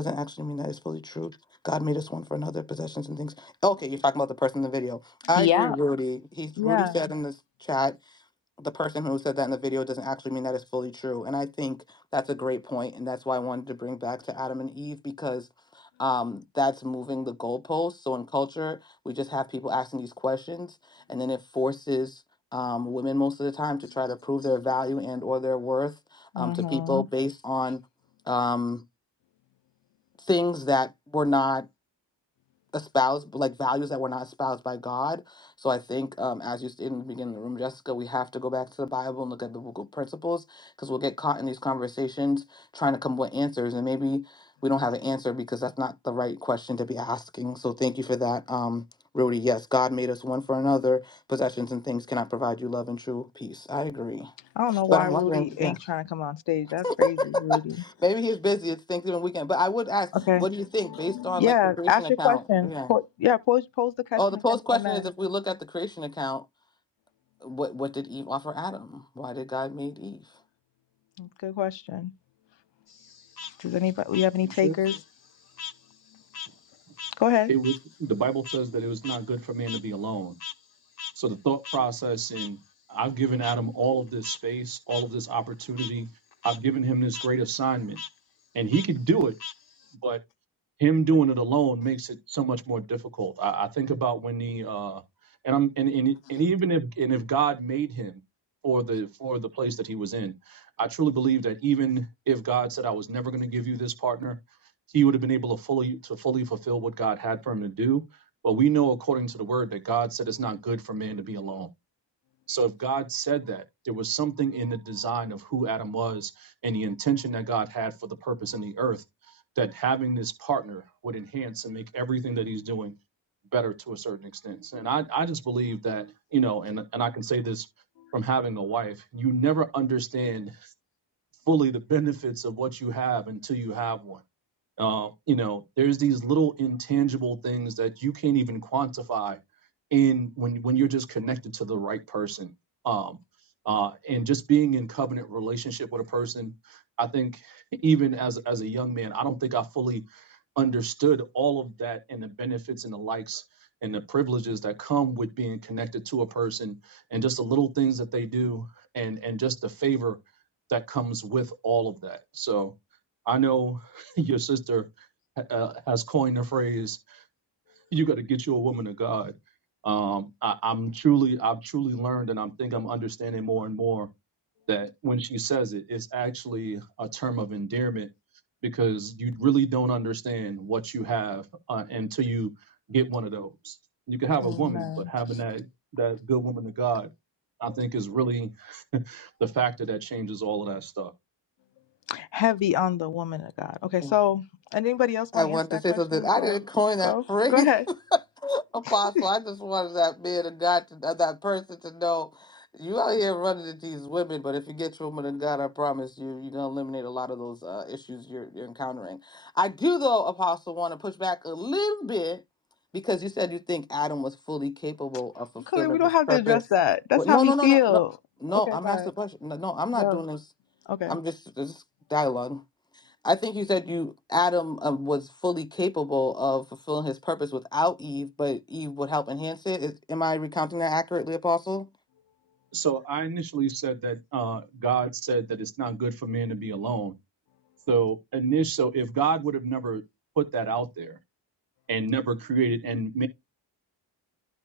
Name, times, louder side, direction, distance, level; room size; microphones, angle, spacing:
voice 1, 0.0-1.4 1.6-5.0 5.3-7.3 7.6-8.0 8.6-11.8 12.1-15.5 15.8-18.8 19.1-22.2 22.5-27.8 28.3-28.8 30.2-31.7 32.7-48.9 49.1-54.3 54.9-55.8 56.8-60.1 60.4-62.9 64.2-66.4 67.4-70.2 194.0-194.1 195.3-197.7 198.1-212.4 212.9-216.6 217.2-218.0 218.4-220.4 221.1-221.8 222.1-222.6 223.2-231.9, left 2 dB, 10° left, 0.4 m, -28 dB
voice 2, 5.4-5.8 6.6-7.0 26.4-27.1 54.6-57.2 57.4-57.8 60.1-60.5 60.8-65.1 71.2-72.1 73.6-75.0 77.2-77.5 184.4-185.1 192.1-194.4 194.7-196.6 197.0-197.2 197.5-197.8 198.9-199.0 215.7-218.1 218.7-219.1 219.9-220.2 220.9-221.2, left 12 dB, 75° left, 0.5 m, -25 dB
Frog, 72.9-75.8 76.1-80.7 81.0-81.1 81.6-81.8 82.3-82.5 83.4-83.6 84.1-84.4 84.9-85.0 85.4-85.9 86.3-86.6 86.9-87.3 87.9-88.1 88.7-89.9, left 9 dB, 55° left, 1.1 m, -39 dB
voice 3, 78.0-80.3 81.2-82.6 82.9-86.1 86.4-88.0 88.5-89.3 90.0-90.2 90.8-95.0 95.4-98.2 98.6-104.4 104.9-108.0 108.4-111.7 112.5-119.0 119.6-122.9 123.5-127.7 128.1-130.7 131.5-134.2 134.8-139.4 139.9-142.5 142.8-143.2 143.6-153.4 153.8-158.6 158.9-160.2 160.7-162.7 163.3-165.1 165.4-167.2 167.9-169.3 169.8-174.1 174.7-178.1 178.6-182.5 182.9-183.8 184.1-185.7 185.9-187.1 187.6-191.1 232.7-237.1 237.9-240.0 240.4-241.2 241.9-243.3, right 6 dB, 50° right, 0.9 m, -27 dB
13.0 x 4.4 x 2.2 m
wide cardioid pair, 85°, 44 cm